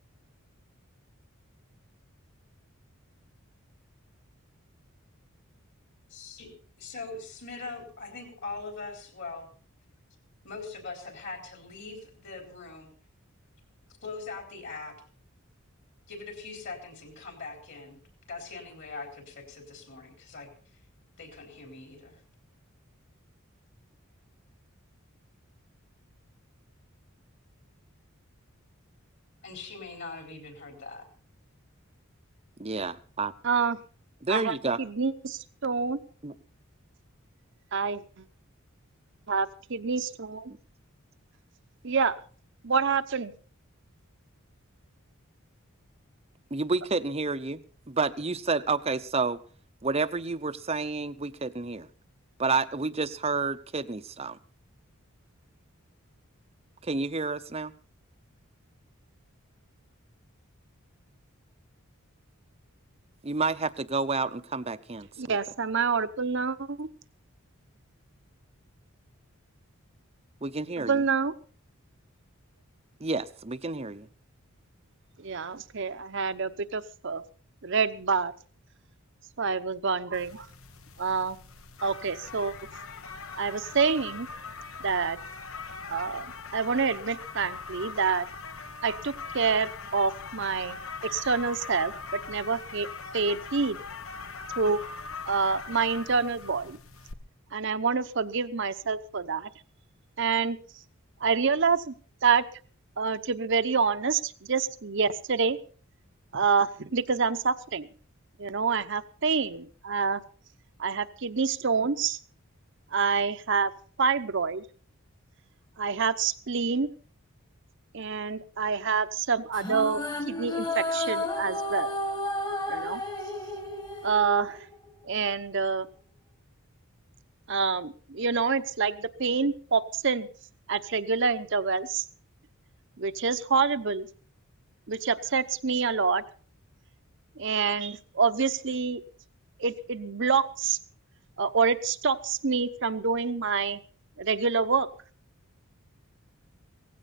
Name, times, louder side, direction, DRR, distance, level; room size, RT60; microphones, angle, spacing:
voice 1, 6.1-6.5 6.8-9.5 10.4-12.9 14.0-15.0 16.1-18.0 18.3-20.5 21.2-22.2 29.4-31.1, left 4 dB, 55° left, 3 dB, 4.4 m, -41 dB
voice 2, 32.6-33.3 34.2-34.8 36.2-36.3 46.5-47.6 47.9-49.4 49.8-51.9 52.4-54.4 56.8-57.7 63.2-65.4 70.4-71.0 73.0-74.1, right 3 dB, 30° right, 13 dB, 0.7 m, -30 dB
voice 3, 33.4-33.8 34.3-36.0 37.7-38.2 39.3-40.5 41.8-42.2 42.6-43.3 65.2-66.9 70.8-71.3 75.2-77.2 77.6-78.3 79.4-80.5 81.0-81.4 81.8-82.5 83.4-84.3 84.8-85.2 85.9-86.3 86.5-88.3 88.8-90.8 91.0-92.9 93.1-93.8 94.6-94.8 95.2-96.8 97.5-99.5 100.2-100.6 101.2-101.9 102.2-102.4 103.0-105.6 106.3-107.9 108.4-110.2 110.8-112.2 112.9-113.7 114.0-114.6 115.8-116.9 117.9-120.0 120.3-121.9 122.7-123.0 124.0-124.6 125.0-125.9 127.5-130.3 130.7-132.0 133.0-134.1 134.9-136.2 137.4-139.0 139.6-140.8 141.4-143.8 144.2-144.9, right 5 dB, 55° right, 11 dB, 0.8 m, -27 dB
sound 1, 80.1-97.1, left 4 dB, 70° left, 1.3 m, -41 dB
sound 2, 119.5-125.0, left 1 dB, 20° left, 1.5 m, -32 dB
17.5 x 15.5 x 4.2 m, 0.41 s
head